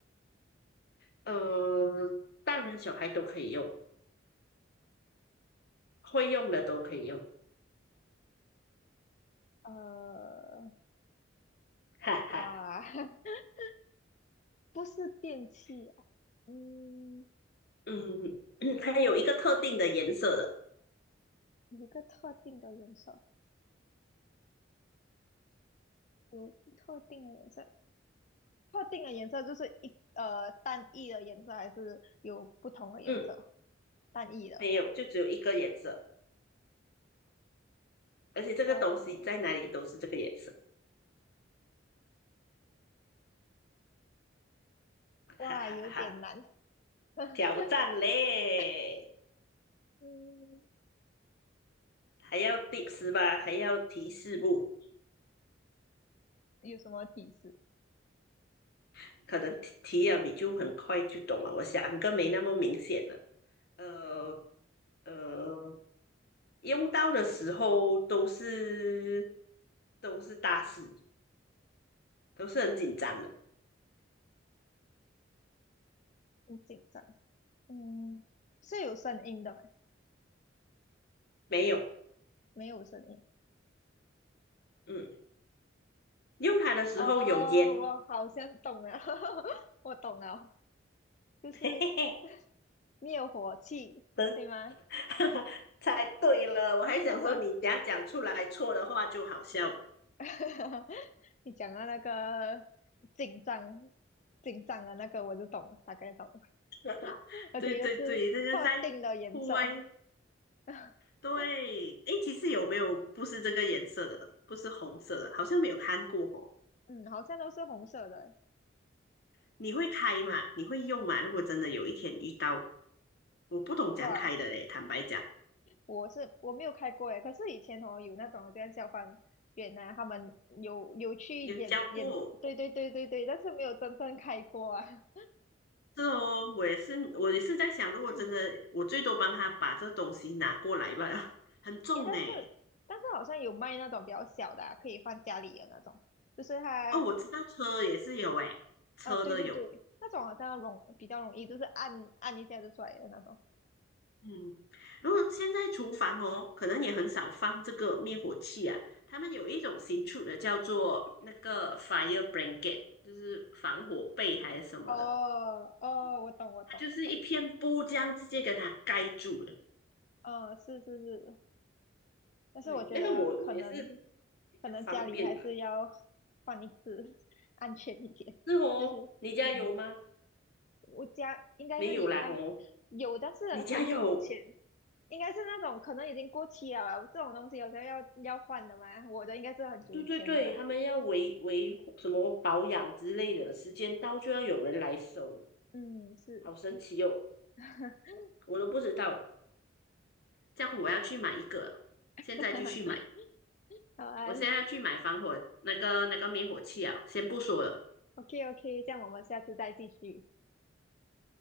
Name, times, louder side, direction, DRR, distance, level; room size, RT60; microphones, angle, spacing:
voice 1, 1.3-2.1 2.5-3.7 6.0-7.2 12.0-12.5 17.9-20.5 33.1-33.3 34.6-36.0 38.4-40.5 45.4-46.1 47.4-49.0 52.2-54.6 58.9-59.6 59.8-63.2 63.8-64.4 65.1-65.8 66.6-69.2 70.0-70.9 72.4-73.3 81.5-81.9 84.9-85.1 86.4-87.8 91.6-92.1 94.2-94.4 94.9-99.8 106.8-108.8 109.3-109.8 111.2-116.4 119.6-122.6 123.5-125.2 131.5-132.3 136.0-141.3 141.6-142.3 146.9-148.5 149.0-149.6 154.2-158.8 159.1-162.8 163.0-164.9 166.8-169.5 172.6-173.8 174.9-175.3 178.5-178.9 179.2-180.0 181.8-182.5 183.5-184.2 189.9-195.4 196.4-197.2 198.5-199.2 200.6-201.7 202.3-203.0 204.3-207.8, left 2 dB, 55° left, 5 dB, 1.1 m, -33 dB
voice 2, 9.6-10.7 12.3-13.7 14.7-15.9 16.5-17.2 19.6-19.8 21.7-23.2 26.3-26.5 26.9-27.6 28.7-29.7 30.2-32.0 32.2-33.4 34.1-34.7 38.7-38.9 45.4-46.4 47.2-47.7 48.6-48.7 50.0-50.6 56.6-57.5 76.5-76.8 77.7-78.2 78.6-79.6 82.6-83.2 87.0-90.5 91.4-91.8 92.2-92.4 93.0-94.0 94.4-94.7 96.9-97.7 100.2-101.1 101.5-102.6 103.2-103.9 104.4-106.3 107.0-108.2 108.5-109.8 110.7-110.9 111.4-111.5 116.9-118.3 123.7-124.2 125.9-129.2 129.6-132.1 132.4-135.3 138.1-138.3 141.9-142.5 142.9-145.8 146.4-147.0 149.0-153.4 164.9-166.9 170.2-171.4 172.5-173.9 174.6-176.0 176.5-177.2 177.6-178.3 178.8-179.1 179.5-179.7 180.9-182.4 182.9-184.4 185.1-190.5 195.7-196.5 197.6-198.3 202.4-203.3 203.7-204.5 208.2-210.2, left 4 dB, 40° left, 11 dB, 0.4 m, -40 dB
9.2 x 3.2 x 5.4 m, 0.67 s
head